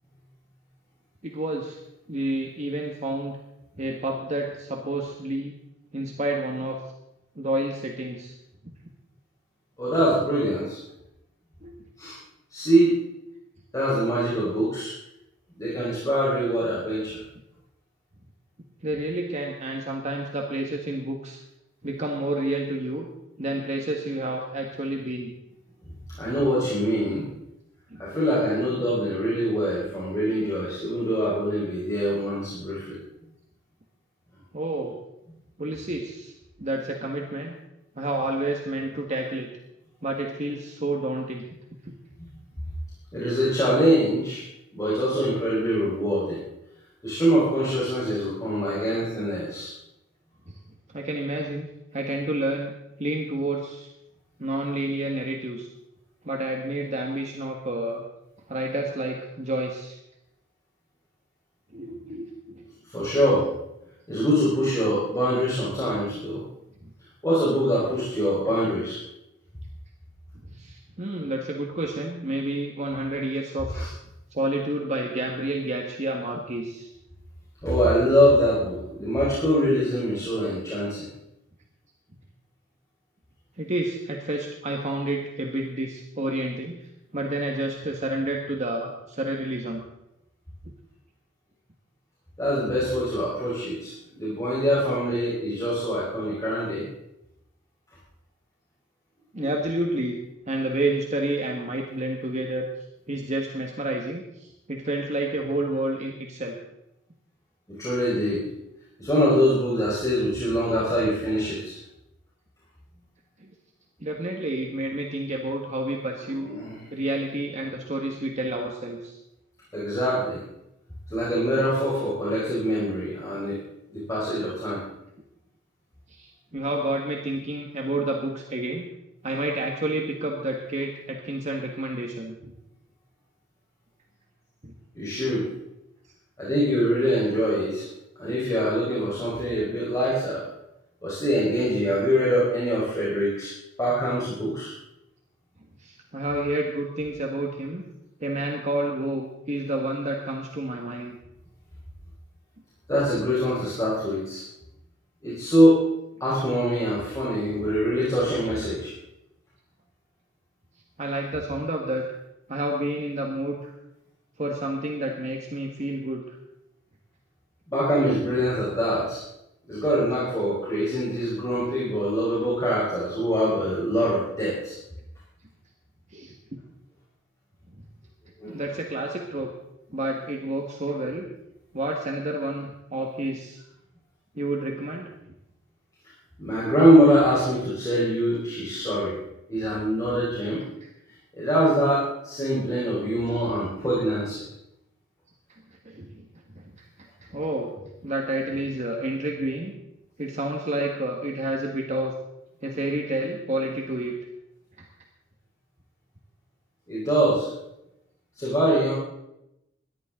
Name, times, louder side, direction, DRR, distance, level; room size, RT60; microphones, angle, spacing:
voice 1, 1.2-1.8 2.1-3.4 3.8-5.6 5.9-6.8 7.3-8.3 11.6-11.7 18.8-21.4 21.8-23.1 23.4-25.3 27.9-28.0 34.5-35.0 35.6-36.3 36.6-37.5 37.9-39.5 40.0-41.4 44.0-44.1 50.9-51.7 51.9-53.9 54.4-55.7 56.2-58.0 58.5-60.0 61.7-62.6 67.8-68.0 70.5-73.7 74.3-76.9 83.6-89.8 99.3-100.2 100.4-102.7 103.1-106.6 113.4-113.5 114.0-116.5 116.9-119.2 126.1-128.9 129.2-132.5 134.6-134.7 145.8-147.8 148.2-151.2 158.4-158.5 161.0-162.0 162.5-163.7 164.4-166.4 168.3-168.4 176.1-176.6 178.5-179.5 179.9-181.3 181.7-183.6 184.3-185.1 190.8-190.9 195.8-196.2 196.5-196.6 197.2-199.7 200.2-202.1 202.6-204.2 204.8-204.9, right 1 dB, 40° right, 1 dB, 1.6 m, -29 dB
voice 2, 9.8-10.8 12.0-12.2 12.5-12.9 13.7-14.9 15.6-17.1 26.2-27.3 28.0-33.0 42.2-42.3 43.1-44.4 44.7-46.4 47.0-49.7 62.9-63.5 64.1-66.4 67.2-69.0 73.7-73.9 77.6-81.1 92.4-96.8 99.4-99.5 107.8-108.4 109.0-111.8 116.3-116.9 119.7-120.4 121.1-123.6 123.9-124.8 134.9-135.4 136.4-137.8 138.2-140.4 141.0-143.5 143.8-144.7 152.9-154.4 155.2-155.8 156.2-158.9 167.7-169.2 169.7-174.7 178.4-178.6 186.4-189.2 189.5-190.6 191.4-194.4 206.9-207.5 208.4-208.9, equal, 20° left, -8 dB, 4.8 m, -24 dB
21.0 x 13.5 x 3.8 m, 0.84 s
head